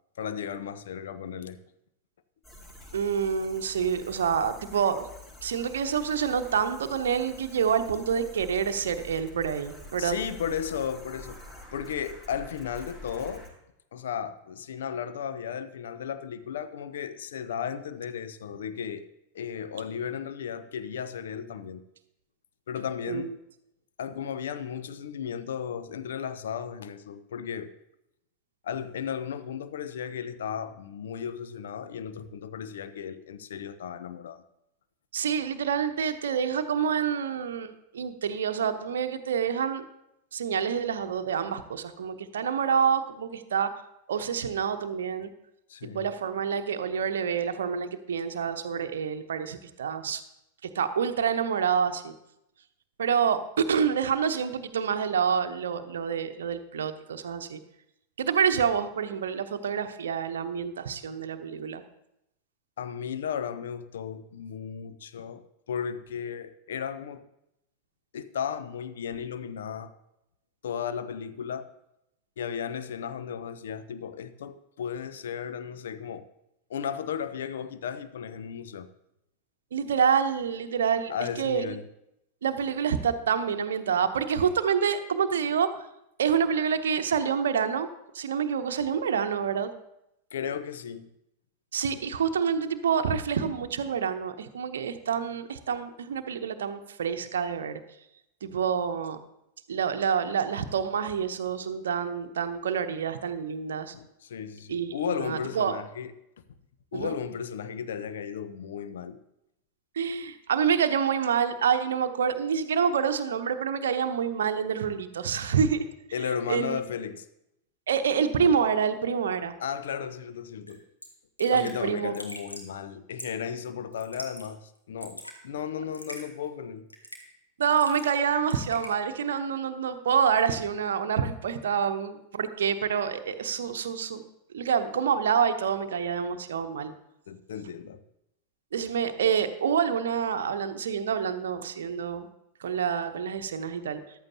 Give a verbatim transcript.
para llegar más cerca, ponele. Mm, sí, o sea, tipo, siento que se obsesionó tanto con él que llegó al punto de querer ser él por ahí, ¿verdad? Sí, por eso, por eso. Porque al final de todo, o sea, sin hablar todavía del final de la película, como que se da a entender eso, de que eh, Oliver en realidad quería ser él también. Pero también, ah, como habían muchos sentimientos entrelazados en eso, porque al- en algunos puntos parecía que él estaba muy obsesionado y en otros puntos parecía que él en serio estaba enamorado. Sí, literal te, te deja como en intriga, o sea, medio que te dejan señales de las dos, de ambas cosas, como que está enamorado, como que está obsesionado también, tipo la Sí. forma en la que Oliver le ve, la forma en la que piensa sobre él, parece que está, s- que está ultra enamorado así. Pero dejando así un poquito más de lado lo, lo de, lo del plot y cosas así, ¿qué te pareció a vos, por ejemplo, la fotografía, la ambientación de la película? A mí la verdad me gustó mucho porque era como, estaba muy bien iluminada toda la película y habían escenas donde vos decías, tipo, esto puede ser, no sé, como una fotografía que vos quitas y pones en un museo, Literal, literal. a Es ese nivel. que la película está tan bien ambientada. Porque justamente, como te digo, es una película que salió en verano. Si no me equivoco, salió en verano, ¿verdad? Creo que sí. Sí, y justamente tipo refleja mucho el verano. Es como que es tan, es tan- es una película tan fresca de ver. Tipo, la- la- la- las tomas y eso son tan, tan coloridas, tan lindas. Sí, sí, sí. ¿Hubo Y algún nada, tipo... personaje, hubo algún ujú. personaje que te haya caído muy mal? A mí me cayó muy mal. Ay, no me acuerdo, ni siquiera me acuerdo su nombre, pero me caía muy mal el de Rulitos. El hermano de El, Félix. e- e- el primo era, el primo era. Ah, claro, cierto, cierto. A Era mí el también me primo. cayó muy mal. Es que era insoportable además. No, no, no, no, no, no puedo con él. No, me caía demasiado mal. Es que no, no, no, no puedo dar así una, una respuesta um, por qué, pero eh, su, su, su, lo que- cómo hablaba y todo me caía demasiado mal. Te, te entiendo. Decime, eh, ¿hubo alguna, hablan- siguiendo hablando, siguiendo con la, con las escenas y tal?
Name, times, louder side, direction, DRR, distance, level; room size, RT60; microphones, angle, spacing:
voice 1, 0.2-1.6 10.0-11.4 11.7-13.5 13.9-19.1 19.3-21.8 22.7-23.3 24.0-27.7 28.6-34.4 45.7-46.1 62.8-65.4 65.7-67.2 68.1-69.9 70.6-71.7 72.4-76.3 76.7-78.9 81.1-81.9 90.3-91.1 103.9-106.1 106.9-109.2 116.1-117.3 119.6-120.8 121.5-126.9 137.3-138.0, left 8 dB, 60° left, 13 dB, 0.7 m, -35 dB
sound 1, 2.4-13.5, left 1 dB, 20° left, 5.2 m, -47 dB
voice 2, 2.9-5.0 5.4-10.1 23.1-23.3 35.1-39.8 40.3-43.7 44.1-45.3 45.8-50.2 50.7-52.1 53.0-57.6 58.2-61.8 79.7-81.6 82.4-85.7 86.2-87.9 88.1-89.7 91.7-97.8 98.4-99.2 99.7-103.9 104.7-105.8 106.9-107.1 110.0-115.8 116.5-116.8 117.9-119.5 121.4-122.1 127.6-134.2 134.5-136.9 138.7-142.3 142.6-144.0, right 7 dB, 65° right, 7 dB, 0.8 m, -27 dB
Raindrop / Drip, 120.7-120.8 121.0-121.1 121.4-121.8 122.1-122.7 123.2-123.5 123.9-124.5 124.8-125.4 125.9-126.2 126.9-127.3 127.7-128.2 128.5-128.9, left 1 dB, 85° left, 1.6 m, -42 dB
14.0 x 12.0 x 2.8 m, 0.82 s
figure-of-eight pair, 90°, 0 cm